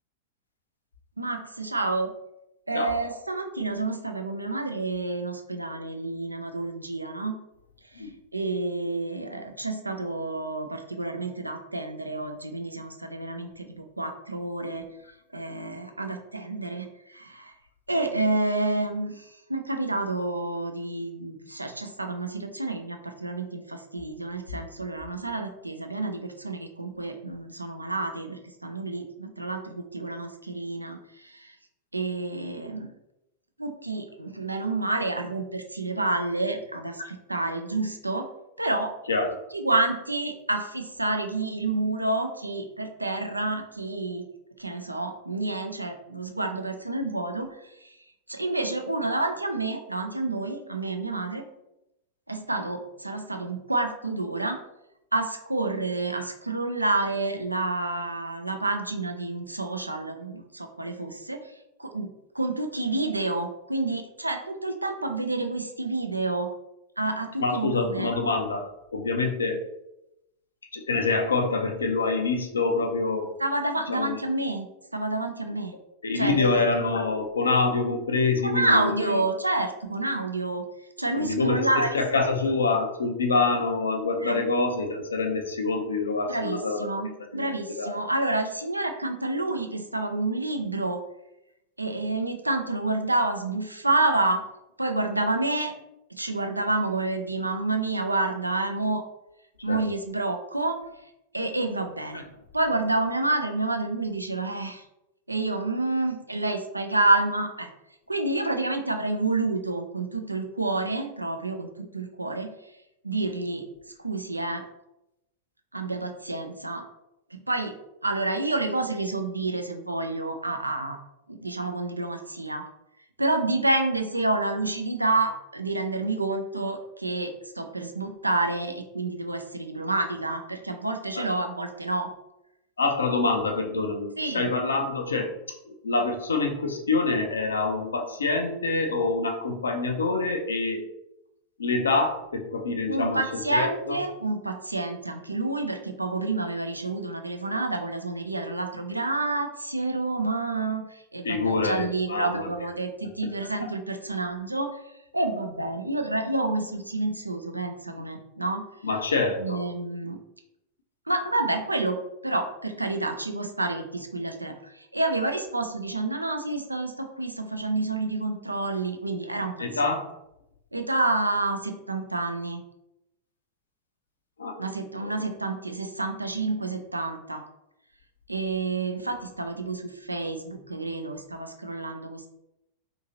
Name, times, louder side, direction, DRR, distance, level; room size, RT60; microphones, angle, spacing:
voice 1, 1.2-2.1 2.7-7.4 7.9-8.1 8.3-14.9 15.3-17.5 17.9-31.6 31.9-32.9 33.6-38.3 38.6-38.9 39.5-44.2 44.6-47.9 48.3-51.4 52.3-54.6 55.1-61.4 61.8-62.1 62.3-66.5 67.0-68.1 73.4-75.7 76.1-76.6 78.4-80.7 81.0-82.0 84.2-84.4 86.3-91.0 91.8-94.4 94.8-95.7 96.1-99.0 99.6-100.8 101.3-102.3 102.5-104.8 105.3-107.7 108.1-112.5 113.0-113.7 114.0-114.6 115.7-116.9 117.3-117.7 118.0-121.0 121.3-122.6 123.2-127.3 127.6-132.1 134.2-134.5 142.9-154.8 155.1-158.6 159.4-160.2 161.1-169.9 170.7-172.6 174.6-177.4 178.3-182.3, right 2 dB, 85° right, 5 dB, 0.3 m, -29 dB
voice 2, 67.4-69.6 70.7-73.3 73.9-74.2 76.0-79.2 81.2-81.6 81.9-86.9 87.3-87.5 87.8-87.9 99.7-99.8 131.2-131.3 132.8-135.3 135.7-140.8 141.6-143.2 143.5-144.0 151.2-152.4 153.6-153.7 158.8-159.6 169.6-170.0 174.4-174.6 175.0-175.2, left 3 dB, 70° left, 4 dB, 0.4 m, -26 dB
2.7 x 2.7 x 2.8 m, 0.88 s
figure-of-eight pair, 90°, 0 cm